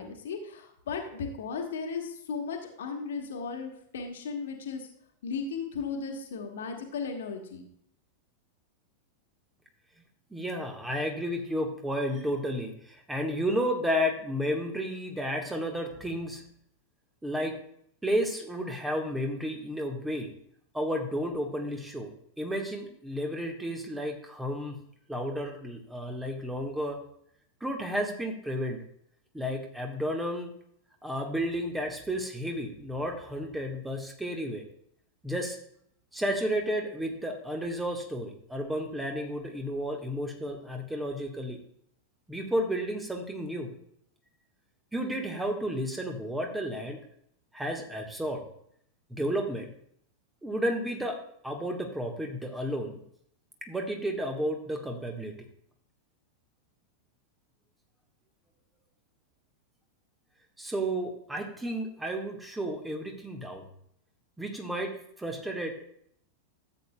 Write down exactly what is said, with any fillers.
privacy, but because there is so much unresolved tension which is leaking through this uh, magical energy. Yeah, I agree with your point totally. And you know that memory, that's another things like place would have memory in a way our don't openly show. Imagine laboratories like hum louder, uh, like longer. Truth has been prevented, like abdomen, a building that feels heavy, not haunted but scary way. Just saturated with the unresolved story. Urban planning would involve emotional, archaeologically. Before building something new, you did have to listen what the land has absorbed. Development wouldn't be the about the profit alone, but it is about the capability. So I think I would show everything down, which might frustrate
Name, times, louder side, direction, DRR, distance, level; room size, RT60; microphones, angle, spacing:
voice 1, 0.0-4.9 5.2-7.6, left 5 dB, 60° left, 3 dB, 1.6 m, -36 dB
voice 2, 10.3-16.4 17.2-17.6 18.0-20.3 20.7-22.1 22.4-24.8 25.1-27.0 27.6-28.8 29.3-30.5 31.0-34.6 35.2-35.6 36.1-41.6 42.3-43.7 44.9-47.0 47.5-48.4 49.1-49.7 50.4-53.0 53.6-55.3 60.6-63.6 64.4-65.8, equal, 5° right, 2 dB, 1.4 m, -32 dB
13.0 x 8.3 x 2.3 m, 0.67 s
figure-of-eight pair, 90°, 0 cm